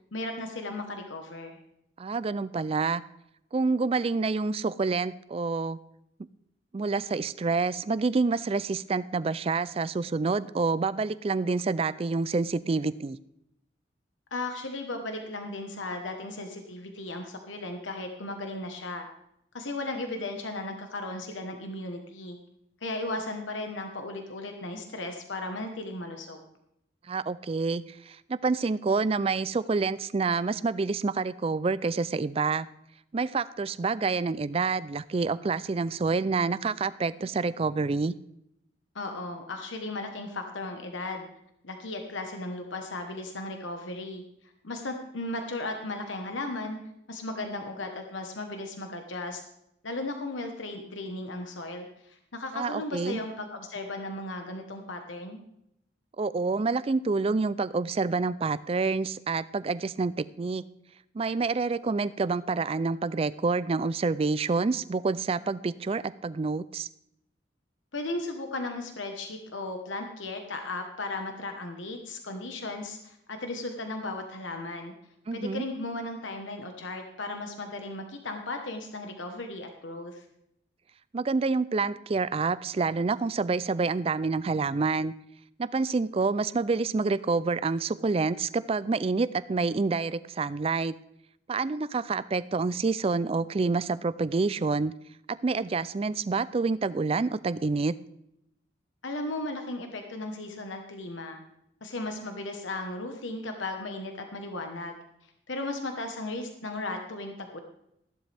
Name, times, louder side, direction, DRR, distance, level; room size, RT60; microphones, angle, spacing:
voice 1, 0.1-1.6 14.3-19.1 19.5-22.4 22.8-26.4 38.9-41.3 41.6-44.2 44.6-46.8 47.1-49.4 49.8-55.4 67.9-74.9 75.3-80.2 99.0-101.4 101.8-105.0 105.5-107.6, left 2 dB, 85° left, 5 dB, 1.3 m, -36 dB
voice 2, 2.0-3.0 3.5-5.8 6.7-13.2 27.1-32.7 33.1-38.1 52.5-53.2 56.2-60.6 61.1-66.9 75.3-75.6 81.1-85.1 85.6-91.0 91.5-94.9 95.3-97.9, right 4 dB, 30° right, 16 dB, 0.4 m, -28 dB
14.0 x 11.5 x 3.5 m, 0.78 s
head